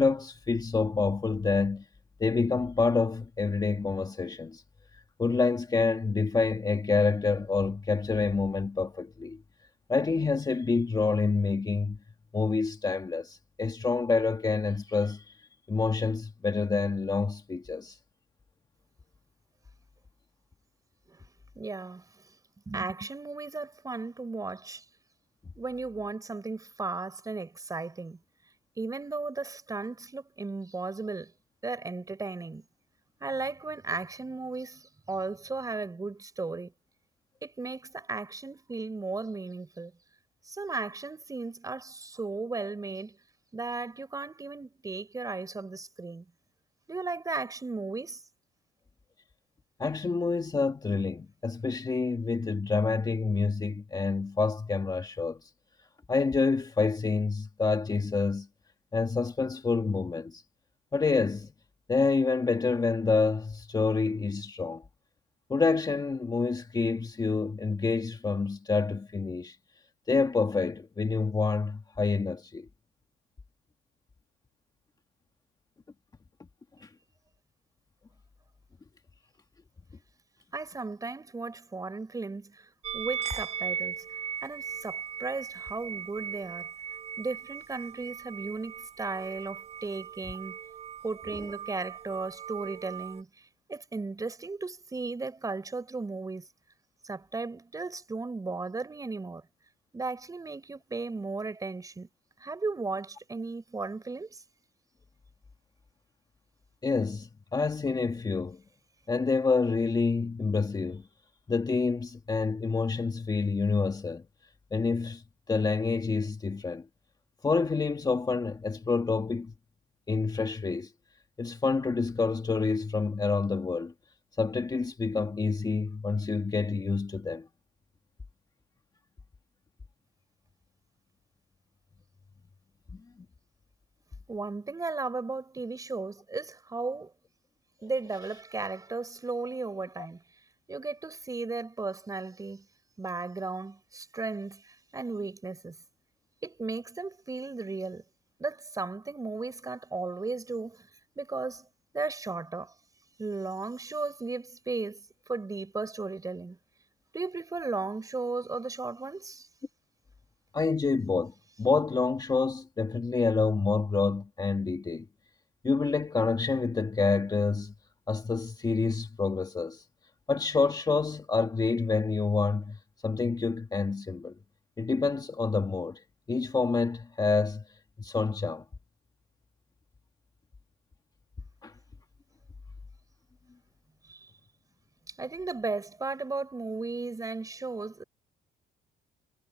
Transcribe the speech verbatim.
Dialogues feel so powerful that they become part of everyday conversations. Good lines can define a character or capture a moment perfectly. Writing has a big role in making movies timeless. A strong dialogue can express emotions better than long speeches. Yeah. Action movies are fun to watch when you want something fast and exciting. Even though the stunts look impossible, they're entertaining. I like when action movies also have a good story. It makes the action feel more meaningful. Some action scenes are so well made that you can't even take your eyes off the screen. Do you like the action movies? Action movies are thrilling, especially with dramatic music and fast camera shots. I enjoy fight scenes, car chases, and suspenseful moments. But yes, they are even better when the story is strong. Good action movies keeps you engaged from start to finish. They are perfect when you want high energy. I sometimes watch foreign films with subtitles and I'm surprised how good they are. Different countries have unique style of taking, portraying the character, storytelling. It's interesting to see their culture through movies. Subtitles don't bother me anymore. They actually make you pay more attention. Have you watched any foreign films? Yes, I've seen a few, and they were really impressive. The themes and emotions feel universal, even if the language is different. Foreign films often explore topics in fresh ways. It's fun to discover stories from around the world. Subtitles become easy once you get used to them. One thing I love about T V shows is how they develop characters slowly over time. You get to see their personality, background, strengths, and weaknesses. It makes them feel real. That's something movies can't always do because they're shorter. Long shows give space for deeper storytelling. Do you prefer long shows or the short ones? I enjoy both. Both long shows definitely allow more growth and detail. You build a connection with the characters as the series progresses. But short shows are great when you want something quick and simple. It depends on the mood. Each format has its own charm. I think the best part about movies and shows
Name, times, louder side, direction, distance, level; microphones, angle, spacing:
voice 1, 0.0-1.8 2.2-4.6 5.2-9.4 9.9-12.0 12.3-15.3 15.7-18.0 49.8-55.5 56.1-58.5 58.9-60.4 60.9-61.5 61.9-64.8 65.5-69.6 70.1-72.7 76.8-76.9 106.8-108.6 109.1-111.1 111.5-114.2 114.7-115.2 115.5-116.9 117.4-119.5 120.1-120.9 121.4-123.9 124.4-127.5 132.9-133.0 140.0-140.1 160.5-161.3 161.6-165.1 165.6-167.7 168.1-169.8 170.3-174.3 174.8-176.0 176.3-177.6 178.0-178.6 181.6-181.7, left 4 dB, 25° left, 1.9 m, -28 dB
voice 2, 21.5-22.0 22.7-24.8 25.6-28.2 28.8-31.3 31.6-32.6 33.2-36.7 37.4-39.9 40.5-43.2 43.5-46.2 46.9-48.2 80.5-82.6 82.9-84.0 84.4-86.7 87.2-90.6 91.0-93.3 93.7-96.5 97.0-99.4 99.9-102.1 102.4-104.4 134.3-137.1 137.8-140.2 140.7-142.6 143.0-145.8 146.4-148.0 148.4-150.8 151.2-151.6 151.9-152.7 153.2-155.0 155.3-156.6 157.1-159.5 184.1-184.3 185.1-188.0, right 3 dB, 20° right, 6.6 m, -35 dB
sound 1, 82.8-93.2, right 8 dB, 40° right, 4.0 m, -39 dB
cardioid pair, 110°, 17 cm